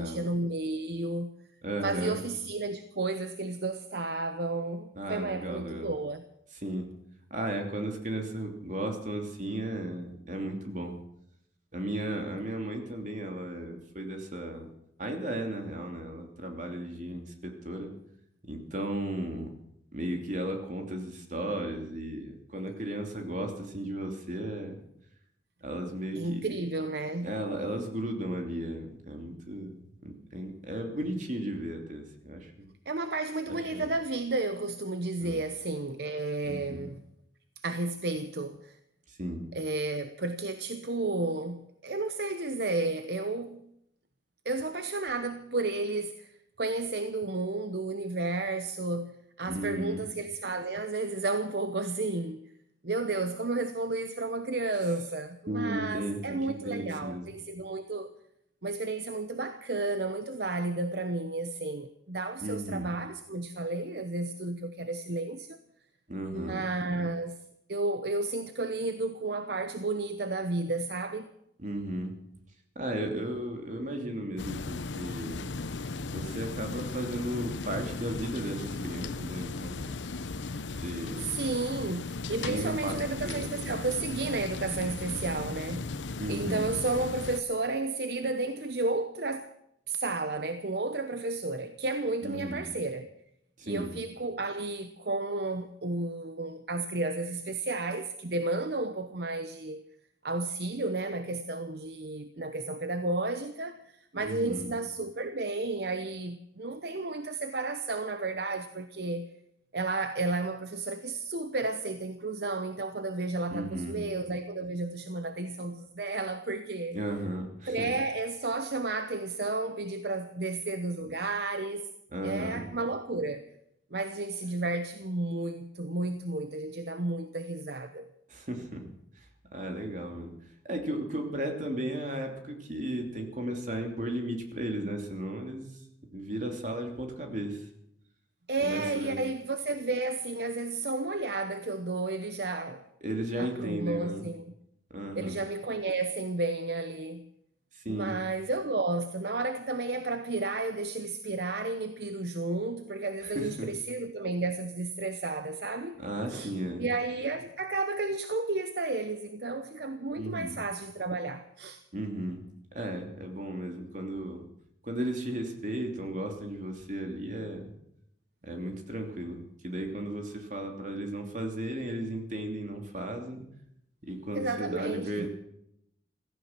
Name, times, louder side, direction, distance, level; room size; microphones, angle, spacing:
voice 1, 0.0-1.4 1.8-6.3 26.1-27.4 32.9-37.0 37.6-38.8 39.5-43.7 44.4-46.3 46.6-52.5 52.8-58.1 58.6-65.6 66.3-67.4 67.7-71.3 81.2-86.0 86.3-89.5 89.9-93.1 93.6-99.8 100.2-109.3 109.7-117.0 117.7-121.9 122.2-123.4 123.9-128.1 138.5-142.9 143.4-144.5 145.1-147.3 147.9-156.0 156.3-156.5 156.8-161.8 174.3-175.3, right 2 dB, 60° right, 0.9 m, -32 dB
voice 2, 1.6-2.2 5.0-5.9 6.6-6.9 7.3-10.9 11.7-14.7 15.0-17.9 18.5-19.5 19.9-24.8 25.6-26.5 27.2-32.7 33.7-33.9 35.2-35.4 36.5-36.8 39.1-39.5 49.5-50.0 55.5-56.4 56.6-57.3 62.4-62.9 66.1-66.6 71.6-72.1 72.7-75.4 76.1-80.0 80.8-81.4 82.5-83.7 86.2-86.7 92.2-92.7 93.6-93.9 104.2-104.7 113.5-114.0 116.9-117.9 121.0-121.2 122.1-122.6 128.3-128.8 129.2-129.3 129.5-130.3 130.6-135.7 136.1-137.6 138.6-139.2 143.0-144.3 144.9-145.4 147.7-148.2 153.2-153.7 156.0-156.8 160.2-160.6 161.9-162.4 162.7-164.4 164.8-167.6 168.4-173.4 174.0-175.3, right 1 dB, 45° right, 3.0 m, -35 dB
sound 1, 74.4-87.4, left 3 dB, 85° left, 0.8 m, -37 dB
16.5 x 15.0 x 6.0 m
head